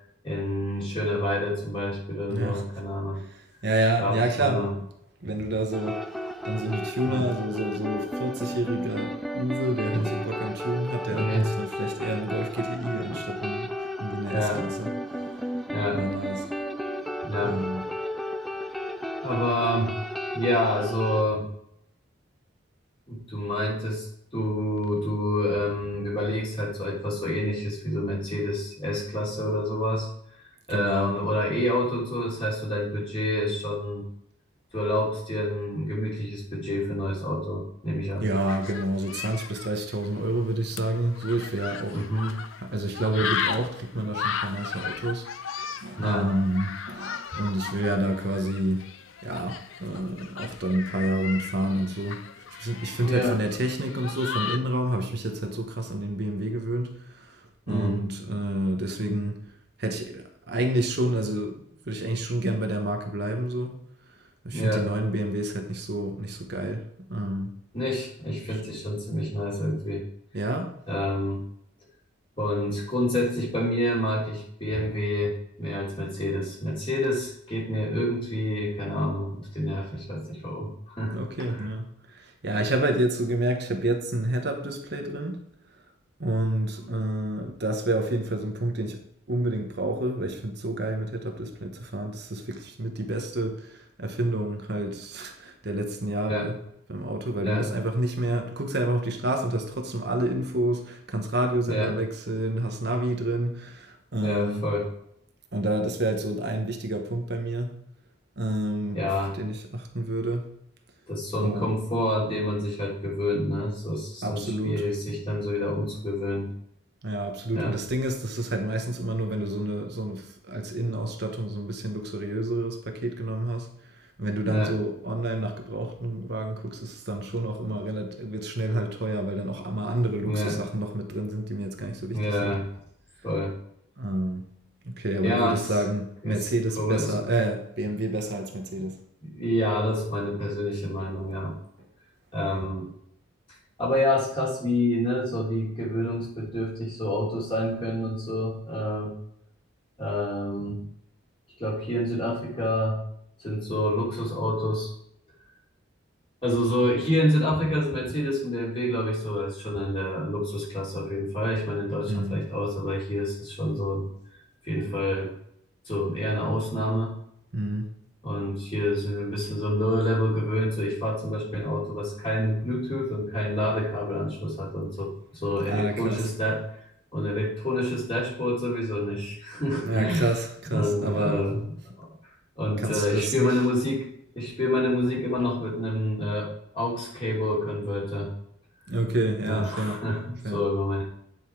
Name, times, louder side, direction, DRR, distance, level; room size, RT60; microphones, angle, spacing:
voice 1, 0.2-3.2 4.0-4.7 7.1-7.3 9.9-10.1 11.1-11.5 13.1-13.2 14.3-14.7 15.7-16.0 17.2-17.6 19.2-20.0 20.3-21.5 23.1-24.1 24.3-30.1 30.4-34.1 34.7-38.3 41.9-42.4 46.0-46.2 53.0-53.4 57.7-58.0 64.5-64.9 67.7-70.0 70.9-71.4 72.4-81.2 81.5-81.7 86.8-86.9 96.3-96.5 97.4-97.7 101.7-102.0 104.2-104.9 108.9-109.4 111.1-116.5 117.5-117.8 124.5-124.8 130.2-130.6 132.1-132.7 133.2-133.6 135.2-135.7 136.2-136.4 136.8-137.2 139.2-141.5 142.3-142.9 143.8-149.1 150.0-150.9 151.6-153.0 153.4-154.9 156.4-164.1 164.6-165.3 165.8-167.2 168.2-176.6 177.1-180.3 180.7-181.6 182.0-182.1 182.6-184.1 184.3-188.3 189.4-191.0, left 1 dB, 30° left, -4 dB, 3.3 m, -28 dB
voice 2, 2.3-2.6 3.2-4.9 5.2-6.0 6.4-15.5 15.9-16.5 17.4-17.9 30.7-31.1 38.2-42.0 42.6-48.9 49.2-52.2 52.6-59.4 59.8-63.8 64.1-64.2 64.4-66.8 67.1-67.5 68.5-68.6 70.3-70.7 81.1-85.4 86.2-89.0 89.3-96.6 96.9-104.6 105.5-107.7 108.4-110.5 111.4-111.7 114.2-114.8 117.0-132.5 134.0-134.5 134.8-139.0 162.1-162.4 167.5-167.9 175.7-176.2 179.8-181.7 182.8-183.5 188.9-190.0 190.4-190.6, right 1 dB, 60° right, 5 dB, 1.1 m, -29 dB
sound 1, 5.7-21.2, equal, ahead, 0.4 m, -33 dB
sound 2, 38.5-42.6 42.9-54.6, left 7 dB, 85° left, 0.5 m, -35 dB
9.2 x 5.4 x 4.7 m, 0.70 s
head